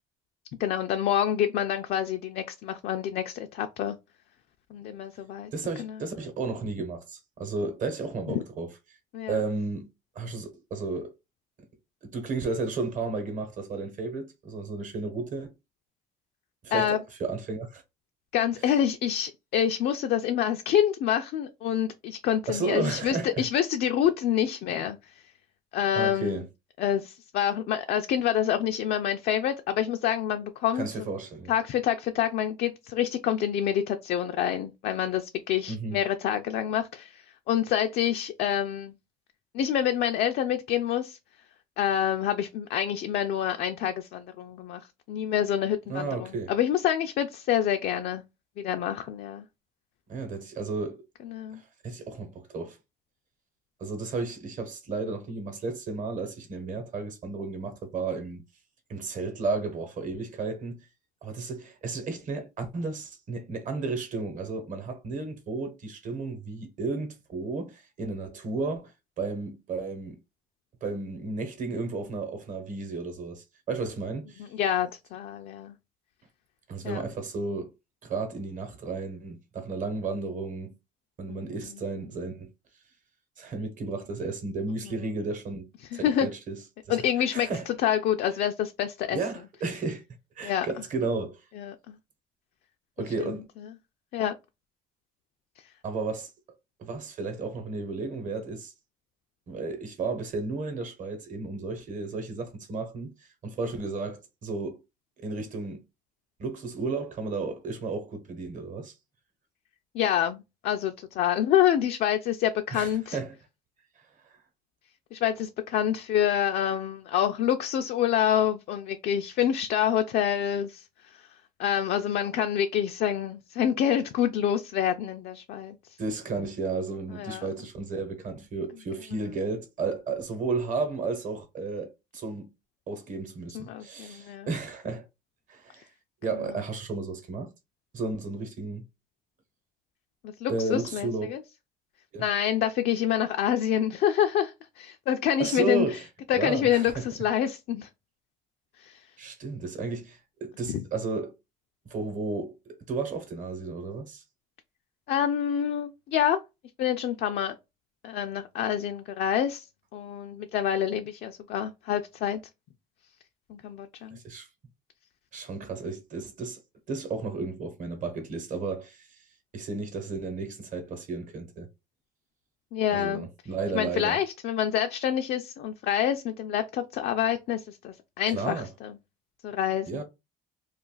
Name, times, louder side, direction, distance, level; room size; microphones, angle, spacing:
voice 1, 0.6-4.0 4.7-5.5 5.8-5.9 8.3-8.4 9.1-9.4 16.7-17.0 18.3-25.0 25.7-26.4 26.8-30.9 31.5-38.9 39.5-41.2 41.8-44.8 45.1-48.2 48.6-49.4 51.2-51.6 74.5-75.7 76.8-77.0 81.3-81.4 85.9-86.3 86.9-89.2 90.4-90.7 91.6-91.9 94.1-94.3 109.9-113.2 115.1-120.8 121.1-121.2 121.6-125.7 127.2-127.5 133.5-134.5 140.2-141.4 142.2-145.9 146.3-147.9 148.8-149.0 150.7-150.8 155.1-156.4 156.8-157.5 158.0-159.6 159.9-162.4 163.5-164.2 172.7-173.3 173.7-178.9 179.4-180.0, left 10 dB, 65° left, 0.4 m, -27 dB
voice 2, 5.5-9.0 9.3-9.9 10.1-11.1 12.0-15.5 16.6-17.8 22.5-23.5 25.9-26.4 30.8-31.5 35.7-36.0 45.9-46.5 50.1-51.0 51.5-52.8 53.8-58.4 58.9-60.8 61.2-68.9 69.2-70.2 70.8-74.5 76.7-77.7 78.0-80.7 81.2-82.5 83.4-85.7 85.9-86.6 86.9-87.0 87.3-87.6 89.1-90.0 90.4-91.4 93.0-93.4 95.8-96.3 96.8-98.7 99.5-104.8 105.2-105.8 106.4-108.9 112.7-113.4 126.0-132.5 132.9-135.0 135.5-135.8 136.2-137.5 137.9-138.9 140.5-141.3 142.1-142.2 145.4-146.0 146.3-147.0 149.2-151.3 151.9-154.2 164.1-164.5 165.3-166.6 166.9-169.1 169.5-171.7 172.9-174.2 178.3-178.7 179.9-180.0, right 3 dB, 50° right, 1.0 m, -33 dB
2.4 x 2.4 x 3.8 m
cardioid pair, 110°, 17 cm